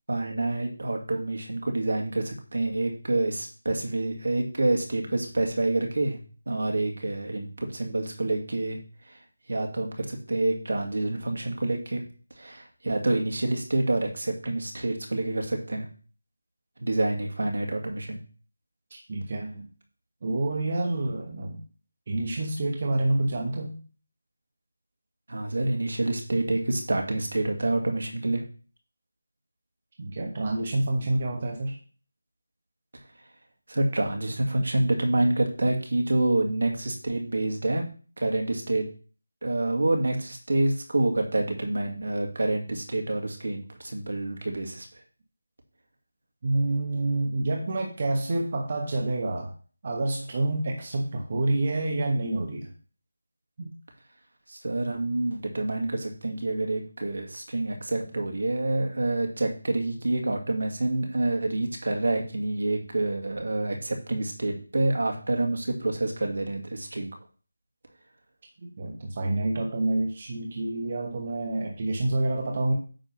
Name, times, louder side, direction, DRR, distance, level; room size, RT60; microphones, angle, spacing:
voice 1, 0.1-6.2 6.5-8.8 9.5-12.0 12.4-15.9 16.8-18.2 25.3-28.4 33.7-37.9 38.2-38.9 39.4-44.9 54.5-67.1, right 2 dB, 65° right, 3 dB, 2.3 m, -27 dB
voice 2, 18.9-19.7 20.2-21.6 22.1-23.8 30.0-31.8 46.4-49.5 49.8-52.7 53.6-53.7 68.6-72.7, right 2 dB, 30° right, 1 dB, 1.1 m, -28 dB
8.9 x 3.7 x 6.0 m, 0.39 s
figure-of-eight pair, 175°, 0 cm